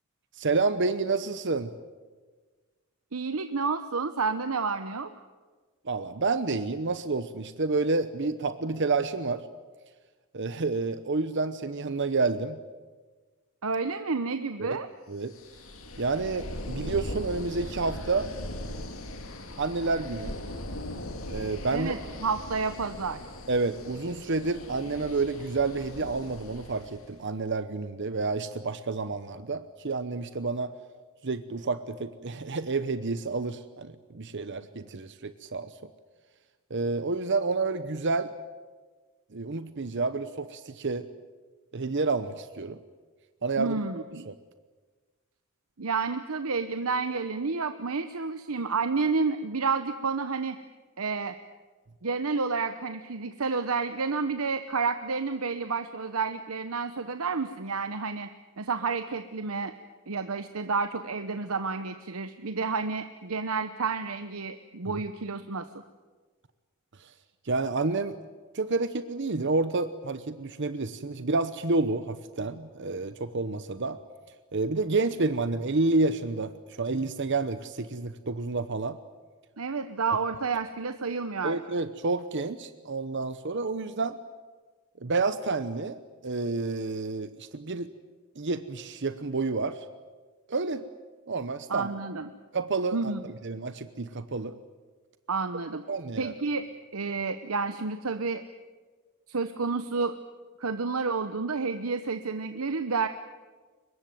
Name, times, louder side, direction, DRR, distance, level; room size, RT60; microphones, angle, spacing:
voice 1, 0.4-1.7 5.8-9.4 10.3-12.6 14.6-14.8 15.1-15.3 16.0-18.3 19.6-20.4 21.3-21.9 23.5-30.7 31.2-35.7 36.7-38.3 39.3-41.1 41.7-42.8 43.4-43.8 44.3-44.4 64.8-64.9 67.0-67.1 67.4-68.2 68.5-74.0 74.5-79.0 80.1-80.2 81.4-84.2 85.0-87.9 88.4-89.8 90.5-90.8 91.3-91.9 92.5-94.6 95.9-96.3, right 3 dB, 55° right, 12 dB, 0.9 m, -29 dB
voice 2, 3.1-5.1 13.6-14.9 21.7-23.2 43.6-44.3 45.8-50.6 51.0-51.3 52.0-58.3 58.6-59.7 60.1-65.7 79.6-81.6 91.7-92.3 92.9-93.2 95.3-95.8 96.2-98.4 99.3-100.2 100.6-103.1, right 4 dB, 85° right, 10 dB, 1.0 m, -30 dB
sound 1, 15.3-27.1, left 1 dB, 70° left, 2.7 m, -39 dB
23.5 x 21.0 x 9.2 m, 1.4 s
head